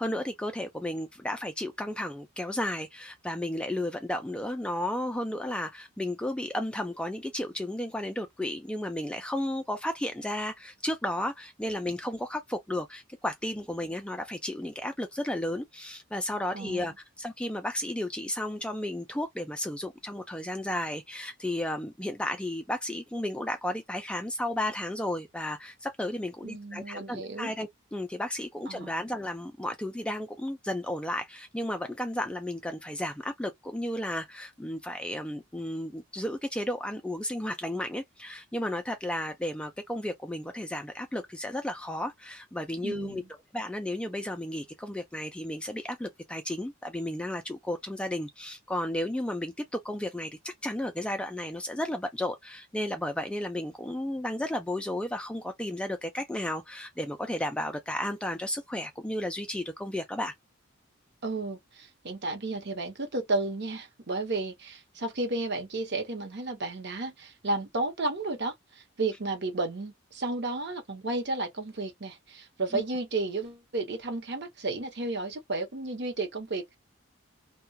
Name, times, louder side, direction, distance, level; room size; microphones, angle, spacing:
voice 1, 0.0-43.2 43.5-60.3 72.7-72.8, left 1 dB, 5° left, 0.3 m, -33 dB
voice 2, 16.5-16.9 26.4-27.5 28.7-28.9 42.8-43.3 61.2-76.8, right 2 dB, 55° right, 0.9 m, -33 dB
2.3 x 2.2 x 2.7 m
head